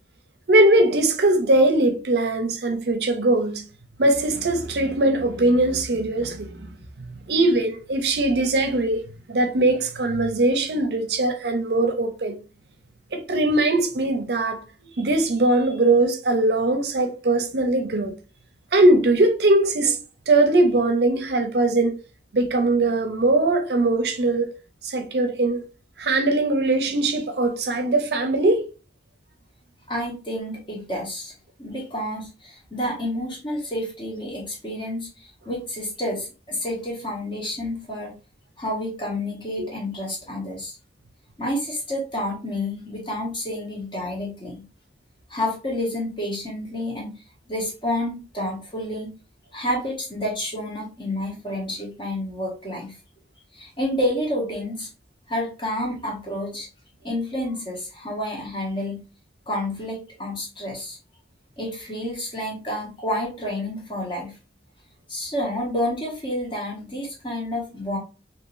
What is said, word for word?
When we discuss daily plans and future goals, my sisters treat my opinion seriously. Even if she disagrees, that makes conversation richer and more open. It reminds me that this bond grows alongside personally growth. And do you think sisterly bonding help us in becoming a more emotional, secure in handling relationship outside the family? I think it does because the emotional safety we experience with sisters set a foundation for how we communicate and trust others. My sister taught me, without saying it directly, how to listen patiently and respond thoughtfully, habits that shown up in my friendship and work life. In daily routines, her calm approach influences how I handle conflict or stress. It feels like a quiet training for life. So, don't you feel that this kind of bond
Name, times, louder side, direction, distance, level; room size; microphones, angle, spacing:
voice 1, 0.5-3.6 4.0-6.7 7.3-9.0 9.3-12.4 13.1-18.1 18.7-20.0 20.3-22.0 22.3-24.5 24.8-25.6 26.0-28.6, right 2 dB, 60° right, 0.6 m, -20 dB
voice 2, 29.9-31.3 31.6-38.1 38.6-40.8 41.4-44.7 45.3-47.2 47.5-49.1 49.5-53.0 53.5-54.9 55.3-56.7 57.0-59.0 59.5-61.0 61.6-64.3 65.1-68.0, left 1 dB, 25° left, 1.2 m, -29 dB
3.6 x 2.8 x 2.6 m
head